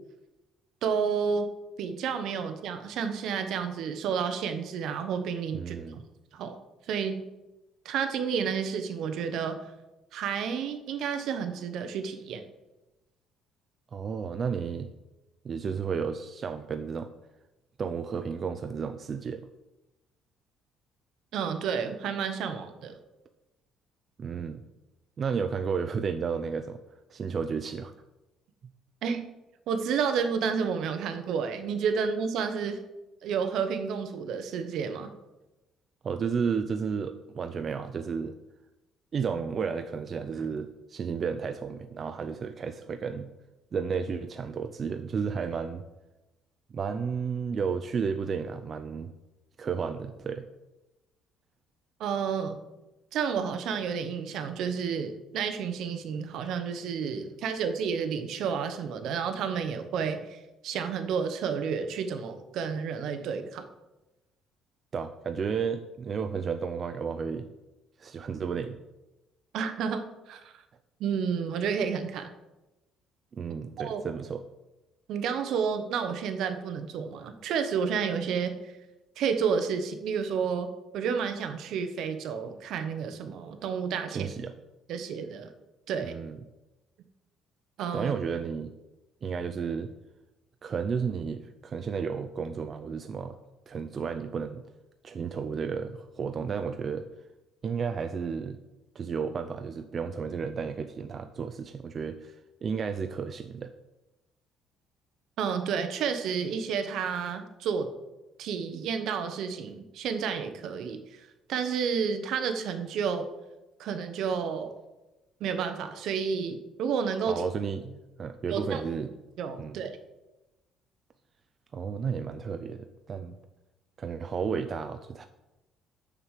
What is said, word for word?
都比较没有这样像现在这样子受到限制啊，或濒临绝种之后，所以他经历的那些事情，我觉得还应该是很值得去体验。哦，那你也就是会有像跟这种动物和平共存这种世界吗？嗯，对，还蛮向往的。嗯，那你有看过有部电影叫做那个什么《星球崛起》吗？哎，我知道这部，但是我没有看过。哎，你觉得那算是有和平共处的世界吗？哦，就是就是完全没有啊，就是一种未来的可能性啊，就是猩猩变得太聪明，然后它就是开始会跟人类去抢夺资源，就是还蛮蛮有趣的一部电影啊，蛮科幻的，对。呃，这样我好像有点印象，就是那一群猩猩好像就是开始有自己的领袖啊什么的，然后他们也会想很多的策略去怎么跟人类对抗。对啊，感觉因为我很喜欢动画，搞不好会喜欢这部电影。嗯，我觉得可以看看。嗯，对，真不错。你刚刚说，那我现在不能做吗？确实，我现在有一些可以做的事情，例如说，我觉得蛮想去非洲看那个什么动物大迁徙这些的。对，嗯，嗯，因为我觉得你应该就是，可能就是你可能现在有工作嘛，或者什么，可能阻碍你不能全心投入这个活动，但是我觉得应该还是就是有办法，就是不用成为这个人，但也可以体验他做的事情，我觉得应该是可行的。嗯，对，确实一些他做体验到的事情，现在也可以，但是他的成就可能就没有办法，所以如果能够，哦，所以你嗯有一部分是有，嗯，对，哦，那也蛮特别的，但感觉好伟大哦，就他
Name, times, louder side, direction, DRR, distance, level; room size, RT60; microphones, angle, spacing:
voice 1, 0.8-1.5 1.8-5.8 6.3-6.6 6.9-7.2 7.8-9.5 10.1-12.4 21.3-23.0 29.0-29.2 29.7-32.8 33.2-35.1 52.0-52.6 53.1-63.7 69.5-70.6 71.0-72.3 73.8-74.0 75.1-78.7 79.2-80.7 80.9-84.3 84.9-85.5 85.9-86.1 87.8-88.1 105.4-107.9 108.4-113.3 113.8-114.7 115.4-117.4 118.5-118.8 119.4-120.0, right 6 dB, 65° right, 8 dB, 1.1 m, -30 dB
voice 2, 5.5-6.0 13.9-14.9 15.4-17.1 17.8-19.5 24.2-24.6 25.2-26.8 27.1-27.9 36.0-38.3 39.1-43.3 43.7-45.8 46.7-49.1 49.6-50.4 64.9-67.5 68.0-68.8 73.3-74.4 84.1-84.5 86.0-86.4 87.9-88.7 89.2-89.9 90.6-93.4 93.7-94.6 95.0-97.1 97.6-98.6 98.9-103.7 117.3-119.1 119.6-119.8 121.7-123.4 124.0-125.3, right 6 dB, 35° right, 8 dB, 0.5 m, -32 dB
6.7 x 6.4 x 7.4 m, 1.0 s
cardioid pair, 135°, 0 cm